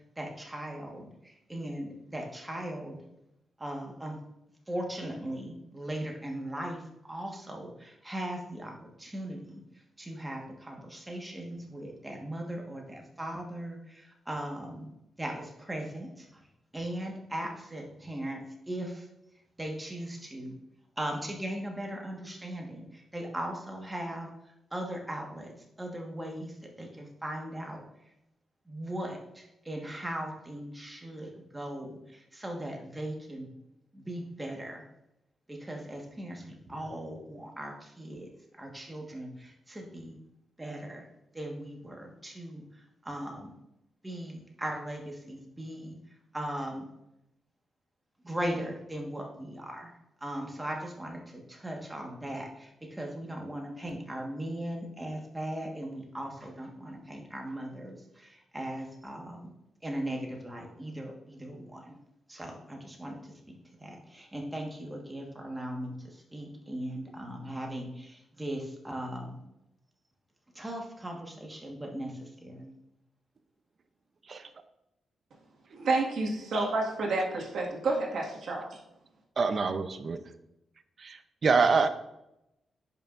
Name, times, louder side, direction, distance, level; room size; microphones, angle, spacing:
voice 1, 0.2-3.0 3.6-4.2 4.7-9.6 10.0-14.9 15.2-16.4 16.7-19.1 19.6-20.6 21.0-27.8 28.7-33.5 33.9-34.8 35.5-40.2 40.6-41.0 41.3-43.5 44.0-46.8 48.2-49.9 50.2-59.4 59.8-62.0 62.3-69.4 70.5-72.7, right 1 dB, 15° right, 1.5 m, -38 dB
voice 2, 75.7-78.8, right 2 dB, 75° right, 1.8 m, -29 dB
voice 3, 79.4-80.2 81.4-81.9, right 4 dB, 50° right, 0.6 m, -25 dB
10.5 x 5.5 x 2.6 m
cardioid pair, 100°, 0 cm